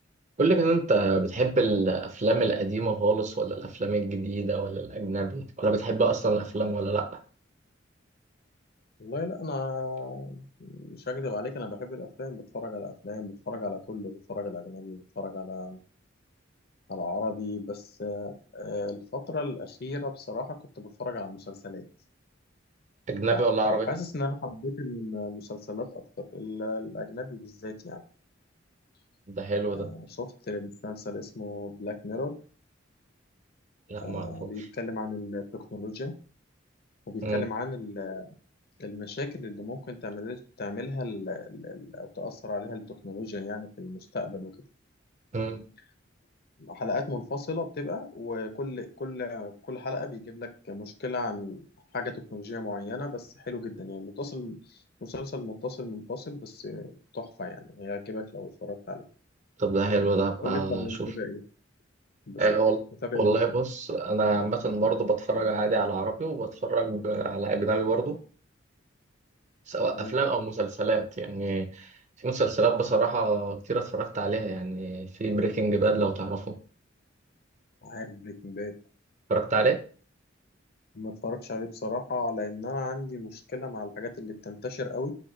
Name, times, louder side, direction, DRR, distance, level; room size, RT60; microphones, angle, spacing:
voice 1, 0.4-7.1 23.1-23.9 29.3-29.9 33.9-34.5 37.2-37.4 45.3-45.6 59.6-60.9 62.4-62.8 63.1-68.2 69.7-71.9 72.2-76.5 79.3-79.8, right 3 dB, 40° right, 6 dB, 0.7 m, -26 dB
voice 2, 9.0-15.8 16.9-21.8 23.3-28.0 29.7-32.4 34.0-36.1 37.1-38.3 38.8-44.5 46.6-51.7 51.9-59.1 60.4-61.4 62.3-62.5 63.0-63.6 69.9-70.2 77.8-78.7 80.9-85.1, left 3 dB, 55° left, 7 dB, 0.7 m, -35 dB
5.0 x 2.3 x 4.4 m, 0.40 s
head